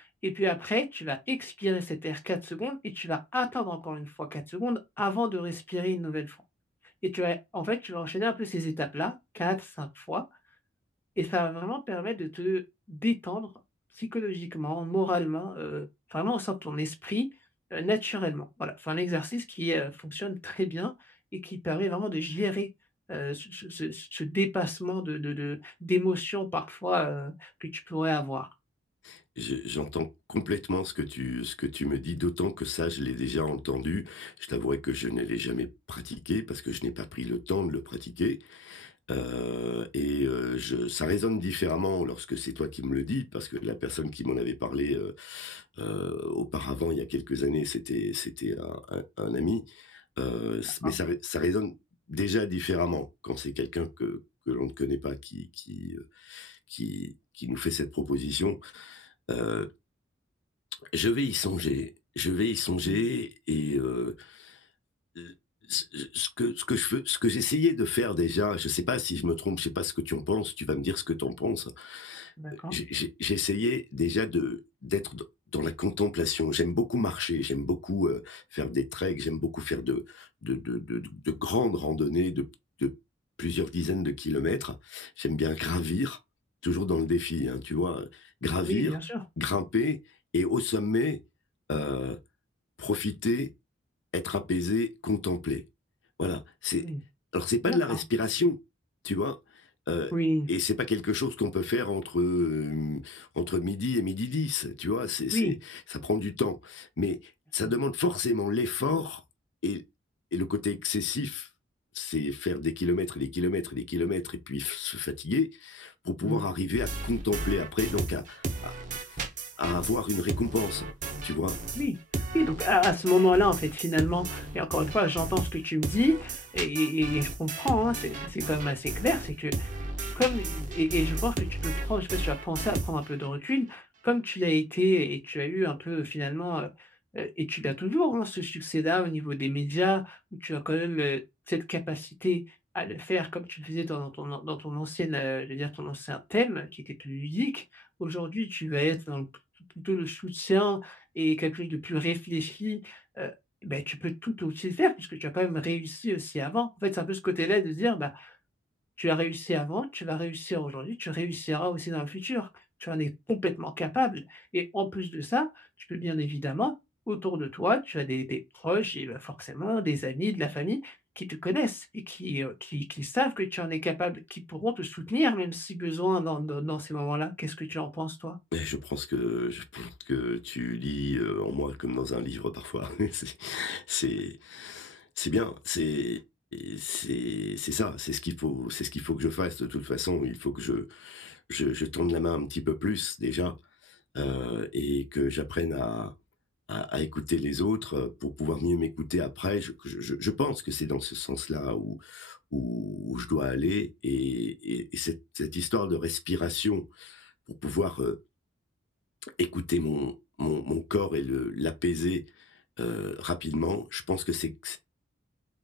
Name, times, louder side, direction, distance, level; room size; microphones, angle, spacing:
voice 1, 0.0-6.4 7.0-10.2 11.2-12.6 12.9-13.5 14.0-17.3 17.7-20.9 21.3-22.7 23.1-28.5 50.8-50.9 62.8-63.0 72.4-72.7 88.6-89.2 96.8-97.0 97.6-98.0 100.1-100.5 105.3-105.6 107.6-107.7 116.2-116.5 121.8-122.0 122.3-129.7 130.1-136.9 137.1-141.2 141.5-142.4 142.7-149.3 149.8-153.3 153.6-158.3 159.0-162.5 162.8-166.7 167.1-178.4, left 1 dB, 10° left, 0.7 m, -30 dB
voice 2, 29.0-51.7 52.1-54.2 54.5-59.7 60.9-61.9 62.2-64.6 65.2-65.3 65.7-75.3 75.5-82.5 82.8-82.9 83.4-86.2 86.6-89.0 89.4-90.0 90.3-91.2 91.7-92.2 92.8-93.5 94.1-95.6 96.2-96.9 97.3-98.6 99.0-99.4 99.9-100.1 100.5-107.2 107.5-109.2 109.6-109.8 110.3-111.5 111.9-118.7 119.1-119.2 119.6-120.9 121.2-121.6 178.5-186.2 186.5-193.5 194.1-196.1 196.7-207.3 207.6-208.2 209.4-212.2 212.8-214.8, left 3 dB, 70° left, 0.6 m, -30 dB
sound 1, 116.7-121.9 122.1-133.3, right 2 dB, 40° right, 0.8 m, -34 dB
3.7 x 3.3 x 4.0 m
head